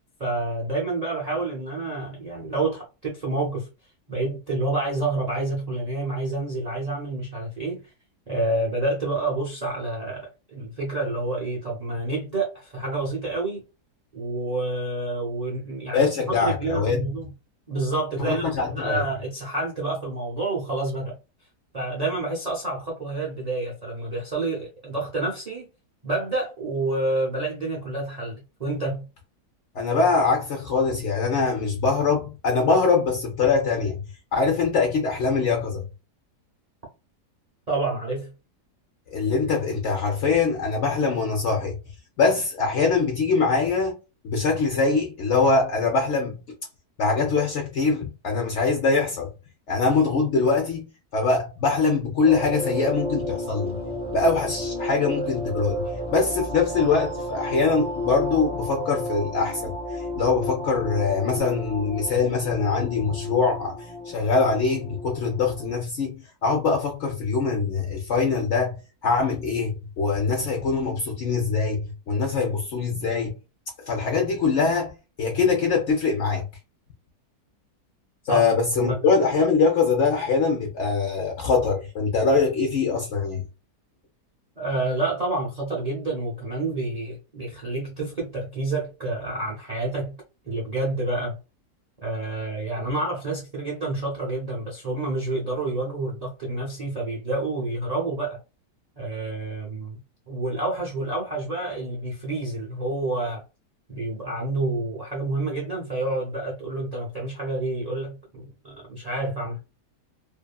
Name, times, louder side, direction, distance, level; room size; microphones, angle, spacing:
voice 1, 0.2-3.7 4.1-7.8 8.3-13.6 14.1-17.3 17.7-21.2 21.7-25.7 26.0-29.1 37.7-38.3 78.2-78.5 78.8-79.1 84.6-90.2 90.4-91.4 92.0-98.4 99.0-100.0 100.3-103.4 103.9-109.6, right 2 dB, 65° right, 0.3 m, -28 dB
voice 2, 15.9-17.1 18.2-19.0 29.7-34.0 34.3-35.8 39.1-41.7 42.2-44.0 44.2-46.4 47.0-49.3 49.7-50.9 51.1-53.7 54.1-55.8 56.1-63.7 64.1-73.4 73.9-74.9 75.2-76.4 78.3-83.4, left 4 dB, 65° left, 0.7 m, -23 dB
sound 1, 52.2-65.8, left 1 dB, 5° left, 0.8 m, -32 dB
2.5 x 2.5 x 2.2 m
omnidirectional pair, 1.8 m